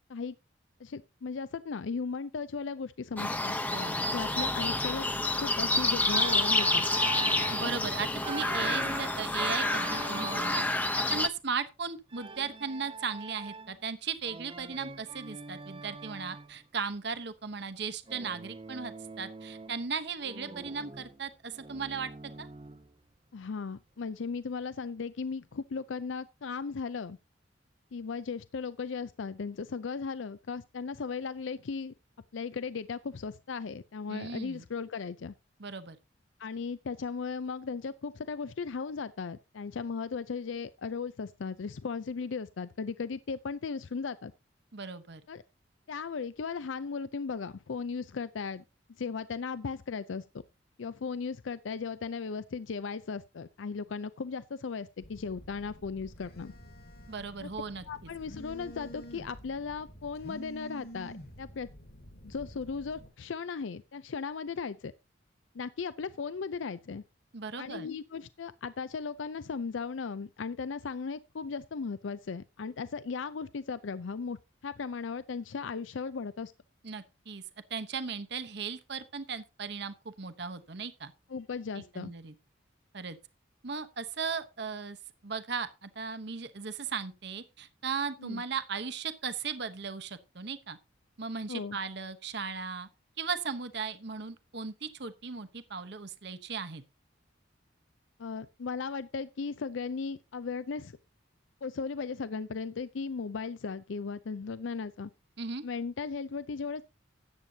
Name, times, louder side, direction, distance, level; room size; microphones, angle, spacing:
voice 1, 0.8-3.6 4.1-5.0 5.3-6.8 23.3-27.2 27.9-31.9 32.3-35.3 36.4-44.3 45.3-45.4 45.9-48.6 49.0-50.2 50.8-56.5 57.4-57.5 57.9-61.7 62.2-64.9 65.5-67.0 67.6-76.5 81.3-82.1 88.2-88.4 91.5-91.8 98.2-101.0 101.6-105.1 105.6-106.9, left 5 dB, 85° left, 0.5 m, -37 dB
sound 1, 3.2-11.3, left 2 dB, 10° left, 0.7 m, -29 dB
voice 2, 3.7-4.1 7.5-22.1 22.4-22.5 34.1-34.6 35.6-36.0 44.7-45.2 57.1-58.1 67.3-67.9 76.8-77.4 77.7-81.1 81.7-82.3 82.9-83.2 83.6-85.0 85.2-90.8 91.2-92.9 93.2-96.8 105.4-105.6, right 5 dB, 60° right, 1.0 m, -37 dB
Organ, 6.0-7.7 8.2-10.8 12.1-13.8 14.2-16.5 18.1-19.9 20.2-22.9, right 3 dB, 30° right, 0.5 m, -42 dB
Telephone, 55.0-63.1, equal, 55° left, 2.2 m, -48 dB
14.0 x 9.0 x 2.8 m
head